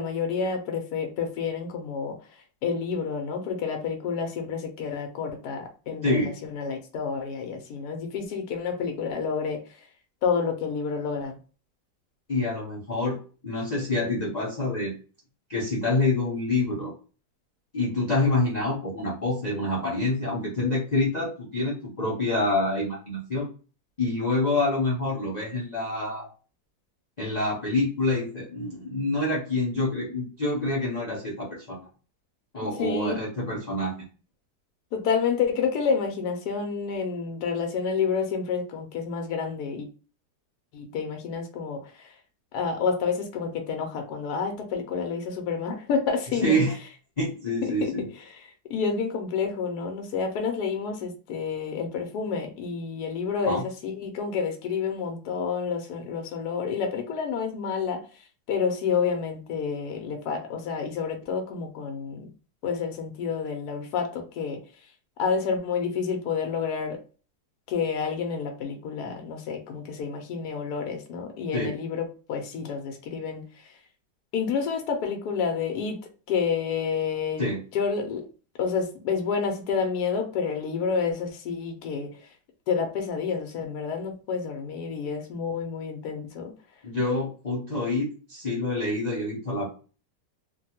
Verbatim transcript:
La mayoría prefe- prefieren como el libro, ¿no? Porque la película siempre se queda corta en Sí, relación a la historia y así, ¿no? Es difícil que una película logre todo lo que el libro logra. y a lo mejor, no sé si a ti te pasa de que si te has leído un libro y tú te has imaginado pues unas voces, unas apariencias, aunque estén descritas, tú tienes tu propia imaginación. Y luego a lo mejor lo ves en la, en la película y dices, "Mm, no era quien yo cre yo creía que no era así esta persona o, o Sí, este personaje". totalmente. Creo que la imaginación en relación al libro siempre como que es más grande y, y te imaginas como, ah, o hasta a veces como que te enoja cuando, ah, esta película lo hizo súper mal, así, ¿no? Sí, sí, sí, sí. Y es bien complejo, ¿no? No sé, apenas leímos este El perfume y el libro es Ah, así, y como que describe un montón los, los olores, y la película no es mala, pero sí obviamente le falta, o sea, y sobre todo como con, pues el sentido del olfato, que ha de ser muy difícil poder lograr que alguien en la película, no sé, como que se imagine olores, ¿no? Y en el sí, libro, pues sí, los describen. Incluso esta película de It, que sí, yo, l- o sea, es, es buena, sí te da miedo, pero el libro es así que te da pesadillas, o sea, en verdad no puedes dormir y es muy, muy intenso. yo justo It sí lo he leído y he visto la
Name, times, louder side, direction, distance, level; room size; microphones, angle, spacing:
voice 1, 0.0-2.2 2.6-9.6 10.2-11.4 32.8-33.2 34.9-39.9 40.7-42.1 42.5-46.6 47.6-47.9 48.3-48.4 48.7-58.1 58.5-62.3 62.6-64.6 65.2-67.0 67.7-73.4 74.3-76.0 76.3-77.4 77.7-78.3 78.6-82.2 82.7-86.5, left 6 dB, 70° left, 1.1 m, -29 dB
voice 2, 12.3-14.9 15.5-16.9 17.7-23.5 24.0-26.3 27.2-31.8 32.5-34.1 46.4-46.7 47.2-48.1 53.4-53.6 71.5-71.7 77.4-77.6 86.8-89.7, left 2 dB, 90° left, 0.3 m, -27 dB
3.2 x 2.2 x 2.7 m
omnidirectional pair, 1.9 m